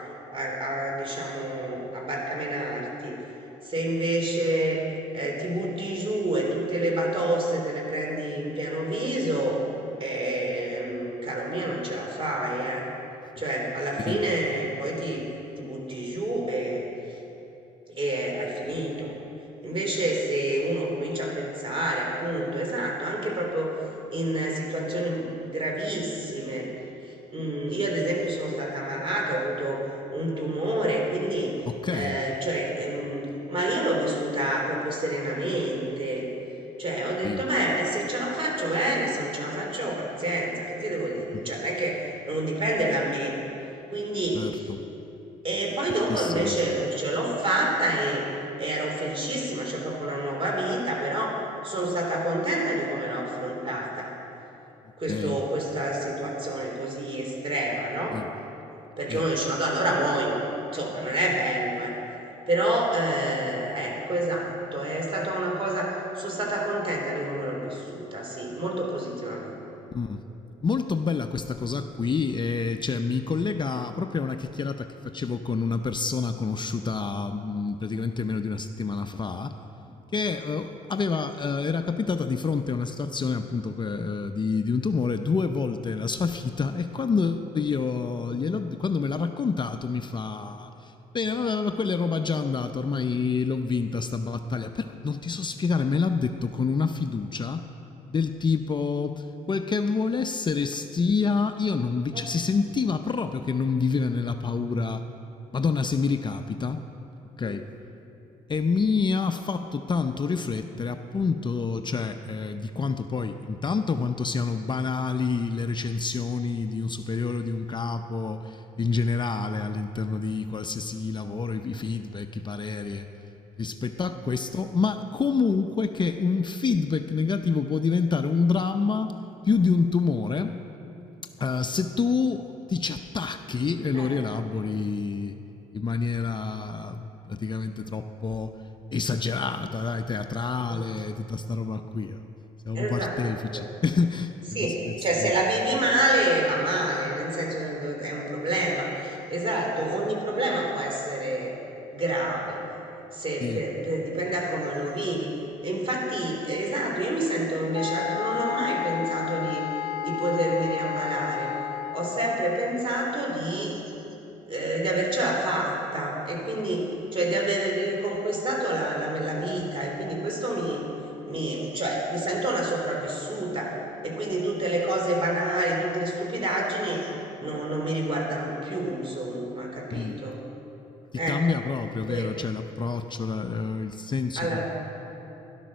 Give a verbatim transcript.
a, a diciamo, a Barcamene Arti. Se invece eh, ti butti giù e tutte le batoste te le prendi in pieno viso, eh, caro mio, non ce la fai, eh. Cioè alla fine poi ti, ti butti giù e, e è finito. Invece se uno comincia a pensare, appunto, esatto, anche proprio in situazioni gravissime, io ad esempio sono stata malata, ho avuto un tumore, quindi okay. eh, cioè, ehm, ma io l'ho vissuta proprio serenamente, cioè ho detto beh, se ce la faccio bene, se non ce la faccio pazienza, che ti devo dire, cioè non è che non dipende da me, quindi e poi dopo invece ce l'ho fatta e ero felicissima, c'è proprio una nuova vita, però sono stata contenta di come l'ho affrontata questo, questa situazione così estrema, no? Perché uno dice, no, allora muoio, insomma, non è bello, eh. Però, eh, ecco, esatto, è stata una cosa, sono stata contenta di come l'ho vissuta, sì, molto positivamente. Mm. Molto bella questa cosa qui, e cioè, mi collega proprio a una chiacchierata che facevo con una persona conosciuta mh, praticamente meno di una settimana fa, che uh, aveva, uh, era capitata di fronte a una situazione appunto uh, di, di un tumore due volte nella sua vita, e quando, io glielo, quando me l'ha raccontato mi fa bene, vabbè, quella è roba già andata, ormai l'ho vinta sta battaglia, però non ti so spiegare, me l'ha detto con una fiducia del tipo, quel che vuole essere stia, io non vi... cioè, si sentiva proprio che non viveva nella paura, Madonna se mi ricapita, ok? E mi ha fatto tanto riflettere appunto, cioè, eh, di quanto poi, intanto quanto siano banali le recensioni di un superiore o di un capo in generale all'interno di qualsiasi lavoro, i feedback, i pareri rispetto a questo, ma comunque che un feedback negativo può diventare un dramma più di un tumore uh, se tu ti ci attacchi e lo rielabori in maniera praticamente troppo esagerata, dai, teatrale, tutta sta roba qui. Siamo esatto. Partecipi. Sì, cioè se la vivi male va male, nel senso che è un problema. Esatto, ogni problema può essere grave. Se sì. Dipende da come lo vivi, e infatti esatto, io mi sento invece, non ho mai pensato di, di potermi riammalare, ho sempre pensato di, eh, di avercela fatta, e quindi cioè di aver riconquistato la, la, la vita, e quindi questo mi, mi, cioè, mi sento una sopravvissuta, e quindi tutte le cose banali, tutte le stupidaggini non, non mi riguardano più, insomma, capito? Ti eh, cambia proprio, vero? Cioè l'approccio, il senso. Allora,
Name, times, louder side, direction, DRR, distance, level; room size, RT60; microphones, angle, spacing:
voice 1, 0.3-3.2 3.6-4.8 5.1-9.6 10.0-12.8 13.4-15.2 15.6-16.8 17.9-19.1 19.6-23.7 24.1-26.7 27.3-29.8 30.1-31.5 31.9-36.3 36.8-43.3 43.9-44.7 45.4-48.2 48.6-54.1 55.0-58.2 59.0-60.4 60.7-61.9 62.5-69.5 102.1-102.2 107.4-107.5 133.9-134.1 140.7-140.8 142.7-143.3 144.5-151.5 151.9-152.6 153.1-155.3 155.6-159.6 160.0-161.5 161.9-163.8 164.5-170.8 171.2-173.8 174.0-177.1 177.4-180.4 181.2-181.4 182.1-182.3 184.4-184.7, right 1 dB, 35° right, 0 dB, 3.4 m, -28 dB
voice 2, 31.7-32.2 37.2-37.4 41.3-41.5 44.3-44.8 46.1-46.8 55.1-55.4 58.1-58.3 59.1-59.2 69.9-70.2 70.6-79.5 80.1-97.6 98.1-105.0 105.5-106.8 107.4-107.6 108.5-123.1 123.6-129.2 129.4-130.5 131.4-135.4 135.7-138.6 138.9-142.2 142.7-144.9 145.2-145.3 153.4-153.6 179.9-180.2 181.3-184.7, left 5 dB, 30° left, 7 dB, 0.6 m, -28 dB
sound 1, 157.7-162.4, left 11 dB, 75° left, 0.9 m, -31 dB
12.5 x 11.5 x 6.3 m, 3.0 s
supercardioid pair, 75°, 15 cm